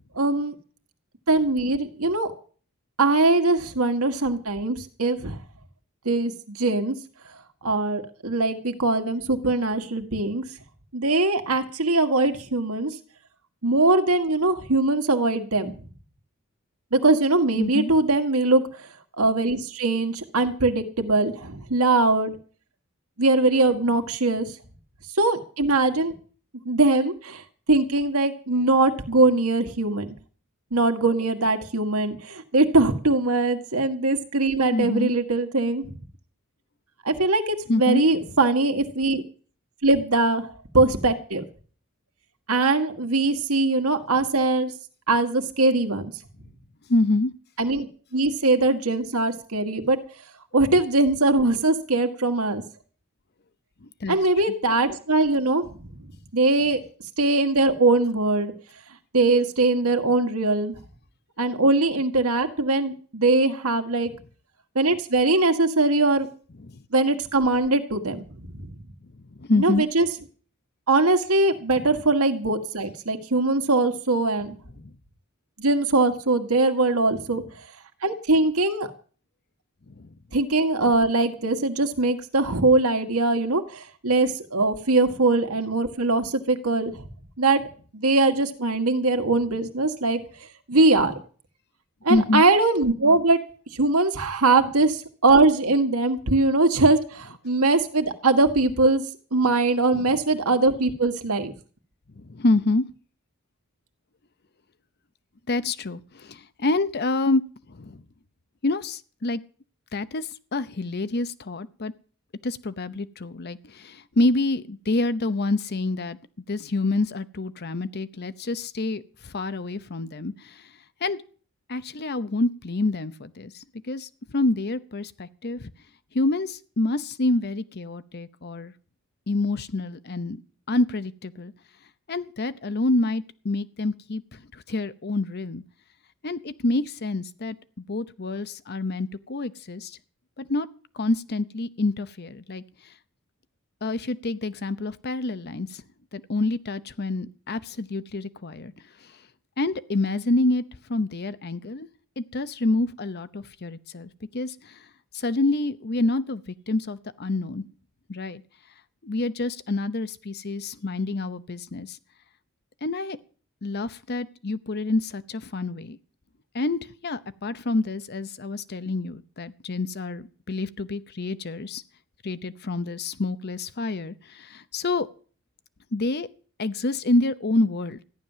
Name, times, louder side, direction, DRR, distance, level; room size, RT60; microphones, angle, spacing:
voice 1, 0.2-0.5 1.3-2.3 3.0-5.4 6.1-7.0 7.6-10.4 10.9-12.9 13.6-15.7 16.9-18.6 19.2-22.4 23.2-24.5 25.2-26.1 26.7-27.4 27.7-30.2 30.7-35.9 37.1-39.2 39.8-40.5 40.7-41.5 42.5-44.7 45.1-46.1 47.6-47.9 48.1-50.0 50.5-52.6 54.1-55.6 56.3-56.8 57.2-58.5 59.1-60.8 61.4-64.1 64.8-66.3 66.9-68.2 68.6-68.7 69.6-70.1 70.9-74.6 75.6-77.4 78.0-78.9 80.3-83.6 84.0-87.1 87.4-87.6 87.9-90.2 90.7-91.1 92.0-93.4 93.8-95.0 95.2-99.0 99.3-101.5, right 2 dB, 80° right, 6 dB, 1.9 m, -21 dB
voice 2, 17.6-17.9 34.7-35.1 37.7-38.0 46.9-47.3 53.8-54.2 66.7-66.8 69.4-69.8 74.8-74.9 79.9-80.1 92.1-92.4 99.9-100.1 102.2-102.8 105.5-107.4 107.7-108.0 108.6-109.4 109.9-111.9 112.4-116.2 116.5-120.5 121.0-121.2 121.7-123.5 123.9-125.6 126.1-128.7 129.3-130.4 130.7-131.5 132.1-134.4 134.7-135.6 136.2-140.0 140.4-140.7 141.0-142.6 143.8-145.8 146.1-148.7 149.6-150.6 150.9-151.9 152.2-154.7 155.1-156.4 156.7-157.7 158.1-158.4 159.0-162.0 162.8-163.2 163.6-166.0 166.5-171.8 172.2-175.1 175.9-176.3 176.6-178.0, left 2 dB, 45° left, 14 dB, 0.8 m, -27 dB
14.5 x 11.0 x 7.5 m, 0.42 s
head